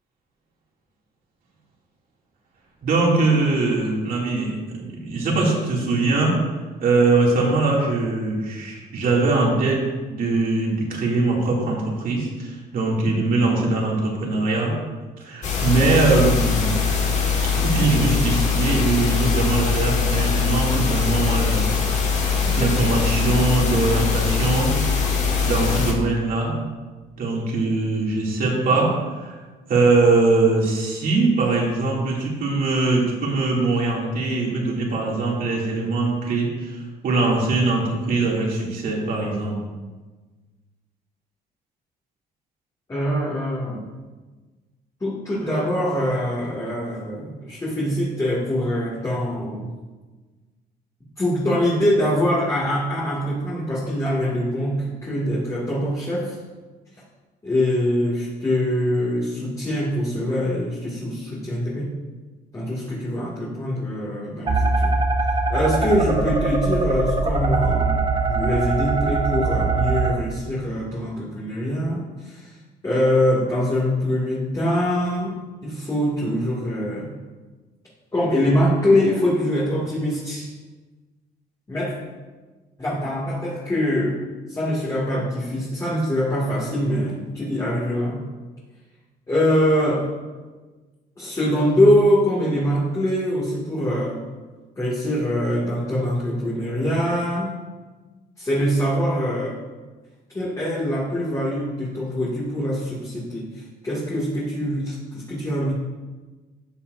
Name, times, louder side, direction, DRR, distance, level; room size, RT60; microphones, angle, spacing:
voice 1, 2.8-6.4 6.8-9.8 10.1-14.7 15.2-16.8 17.6-24.7 25.4-26.6 27.2-29.4 29.7-39.6, right 3 dB, 55° right, -3 dB, 2.8 m, -22 dB
sound 1, 15.4-25.9, left 5 dB, 45° left, 1.8 m, -22 dB
voice 2, 42.9-43.8 45.0-49.7 51.2-56.4 57.4-61.9 62.5-65.0 65.5-72.6 72.8-77.1 78.1-80.5 81.7-82.0 82.8-84.2 84.5-88.2 89.3-90.1 91.2-94.2 94.8-97.6 98.4-99.6 100.3-105.7, equal, 20° left, -8 dB, 2.3 m, -23 dB
sound 2, 64.5-70.1, right 3 dB, 30° right, 1.3 m, -22 dB
13.0 x 7.2 x 2.7 m, 1.3 s
cardioid pair, 110°, 17 cm